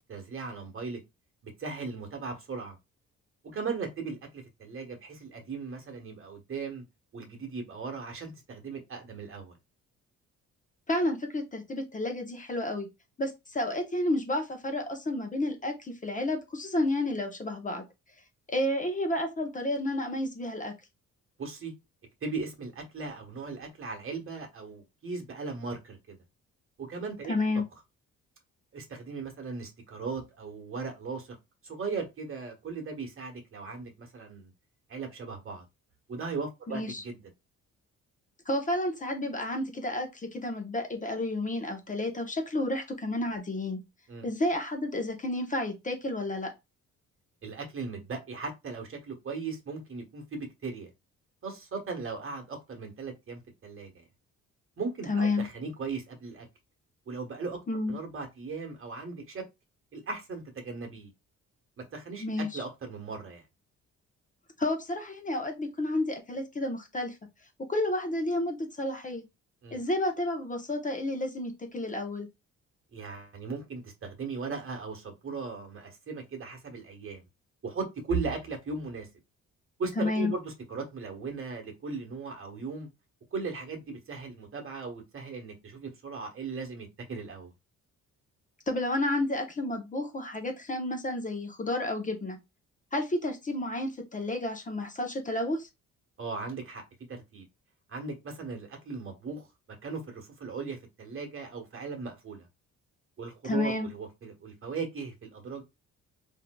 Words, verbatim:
تنزليها على موبايلِك، بتسهّل المتابعة بسرعة، وكمان رتّبي الأكل في التلاجة بحيث القديم مثلًا يبقى قدّام والجديد يبقى ورا عشان تستخدمي الأقدم الأول. فعلًا فكرة ترتيب التلاجة دي حلوة أوي، بس أوقات يعني مش باعرف أفرّق أصلًا ما بين الأكل في العلب خصوصًا يعني لو شبه بعض، آآ إيه هي بقى أسهل طريقة إن أنا أميّز بيها الأكل؟ بُصّي، اكتبي اسم الأكلة أو نوع الأكل على العلبة أو كيس بقلم ماركر كده، وكمان تاريخ تمام. الطبخ. استخدمي مثلًا استيكرات أو ورق لاصق صغير كده، كل ده بيساعدِك لو عندِك مثلًا علب شبه بعض، وده هيوفّر وقتِك ماشي. جدًا. هو فعلًا ساعات بيبقى عندي كده أكل كده متبقي بقى له يومين أو تلاتة وشكله وريحته كمان عاديين، إمم. إزاي أحدد إذا كان ينفع يتاكل والّا لأ؟ الأكل المتبقي حتى لو شكله كويس ممكن يكون فيه بكتيريا، خاصةً لو قعد أكتر من ثلاثة أيام في التلاجة يعني. ممكن بقى تمام. تسخّنيه كويس قبل الأكل، ولو بقى له أكتر من إمم. أربعة أيام أو عندِك شك، الأحسن تتجنبيه. ما تسخّنيش الأكل ماشي. أكتر من مرّة يعني. هو بصراحة يعني أوقات بيكون عندي أكلات كده مختلفة وكل واحدة ليها مدة صلاحية، إمم. إزاي بقى أتابع ببساطة إيه اللي لازم يتاكل الأول؟ يعني ممكن تستخدمي ورقة أو سبورة مقسّمة كده حسب الأيام، وحُطّي كل أكلة في يوم مناسب، واستخدمي تمام. برضه استيكرات ملونة لكل نوع أو يوم، وكل الحاجات دي بتسهّل المتابعة وتسهّل إنِّك تشوفي بسرعة إيه اللي لازم يتاكل الأول. طب لو أنا عندي أكل مطبوخ وحاجات خام مثلًا زي خضار أو جبنة، هل في ترتيب معين في التلاجة عشان ما يحصلش تلوث؟ آه، عندِك حق في ترتيب، عندِك مثلًا الأكل المطبوخ مكانه في الرفوف العُليا في التلاجة أو في علب مقفولة، والخضار تمام. والوف والفواكه في الأدراج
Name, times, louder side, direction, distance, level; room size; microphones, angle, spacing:
voice 1, 0.1-1.0 1.4-2.8 3.5-6.8 7.1-9.6 21.4-21.7 22.2-26.2 26.8-27.3 28.7-31.4 31.6-34.5 34.9-35.6 36.1-37.2 44.1-44.3 47.4-50.9 51.4-54.0 54.8-56.5 57.1-57.6 57.9-59.4 59.9-61.1 61.9-62.2 62.5-63.4 69.6-69.8 72.9-77.2 77.6-79.1 79.8-82.9 83.3-87.5 96.2-96.8 97.1-97.4 97.9-99.5 99.8-102.5 103.2-105.6, right 4 dB, 45° right, 1.3 m, -38 dB
voice 2, 10.9-12.9 13.2-17.8 18.5-20.7 27.3-27.6 36.7-37.0 38.5-43.8 44.2-46.5 55.1-55.5 57.7-58.0 62.2-62.6 64.6-67.2 67.7-69.2 69.7-72.3 80.0-80.3 88.7-92.4 92.9-95.7 103.4-103.9, left 1 dB, 25° left, 0.8 m, -31 dB
3.7 x 2.8 x 2.2 m
cardioid pair, 90°, 30 cm